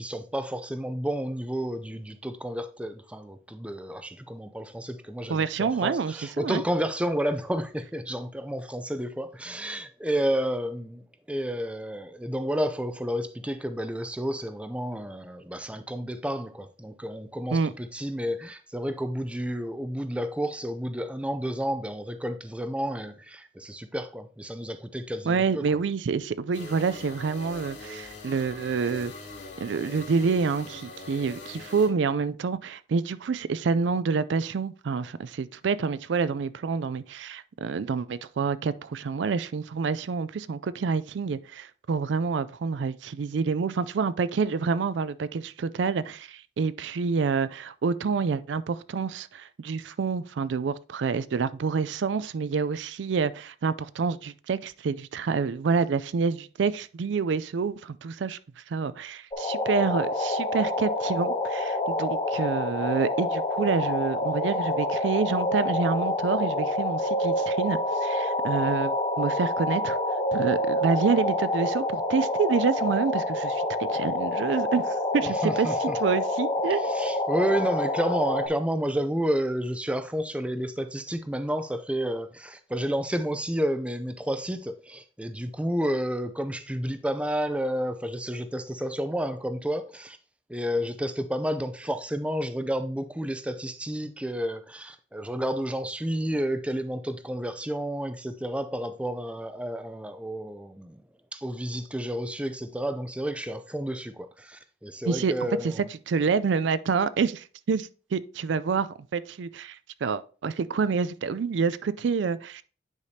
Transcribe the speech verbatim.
qui sont pas forcément bons au niveau du, du taux de conversion, enfin, au taux de, ah, je sais plus comment on parle français, parce que moi j'habite en Conversion, ouais, France. c'est ça, Au taux de ouais. conversion, voilà, non, mais j'en perds mon français des fois. Et, euh, et, euh, et donc voilà, faut, faut leur expliquer que bah, le S E O, c'est vraiment, euh, bah, c'est un compte d'épargne, quoi. Donc on commence tout Mm. petit, mais c'est vrai qu'au bout du, au bout de la course, au bout de un an, deux ans, ben, on récolte vraiment, et, et c'est super, quoi. Mais ça nous a coûté quasiment Ouais, peu, mais quoi. oui, c'est, c'est- oui, voilà, c'est vraiment le, le, le, le délai hein, qui, qui, qu'il faut, mais en même temps, mais du coup, c'est- ça demande de la passion. Enfin, enfin, c'est tout bête, hein, mais tu vois, là, dans mes plans, dans mes, euh, dans mes trois, quatre prochains mois, là, je fais une formation en plus en copywriting pour vraiment apprendre à utiliser les mots. Enfin, tu vois, un package, vraiment avoir le package total. Et puis, euh, autant il y a l'importance du fond, enfin, de WordPress, de l'arborescence, mais il y a aussi euh, l'importance du texte et du tra- euh, voilà, de la finesse du texte lié au S E O. Enfin, tout ça, je trouve ça euh, super, euh, super captivant. Donc, euh, et du coup, là, je, on va dire que je vais créer, j'entame, j'ai un mentor et je vais créer mon site vitrine euh, pour me faire connaître euh, bah, via les méthodes de S E O pour tester déjà sur moi-même parce que je suis très challengeuse. Je sais pas si toi aussi. Oui, oui, non, mais clairement, hein, clairement, moi j'avoue, euh, je suis à fond sur les, les statistiques maintenant. Ça fait, euh, enfin, j'ai lancé moi aussi euh, mes, mes trois sites, et du coup, euh, comme je publie pas mal, euh, enfin, j'essaie- je teste ça sur moi, hein, comme toi, et euh, je teste pas mal, donc forcément, je regarde beaucoup les statistiques, euh, euh, je regarde où j'en suis, euh, quel est mon taux de conversion, et cetera, par rapport à, à- à- aux, aux visites que j'ai reçues, et cetera. Donc c'est vrai que je suis à fond dessus, quoi. Et c'est Et vrai c'est, en fait, c'est ça, que tu te lèves le matin et, et tu vas voir, en fait, tu, tu vas, oh, c'est quoi mes résultats? Oui, il y a ce côté, euh,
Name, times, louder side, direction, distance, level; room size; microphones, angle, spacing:
voice 1, 0.0-25.6 75.2-75.9 76.9-90.2 90.5-101.0 101.3-105.9, equal, 5° right, 0.4 m, -31 dB
voice 2, 5.3-6.6 17.5-17.7 25.3-29.1 29.6-58.4 58.7-70.0 70.3-73.6 73.9-76.9 105.1-105.3 105.6-112.6, right 5 dB, 80° right, 0.4 m, -27 dB
sound 1, 26.5-31.9, left 3 dB, 70° left, 2.5 m, -42 dB
sound 2, 59.3-78.5, left 1 dB, 25° left, 1.6 m, -27 dB
9.6 x 5.0 x 2.8 m
head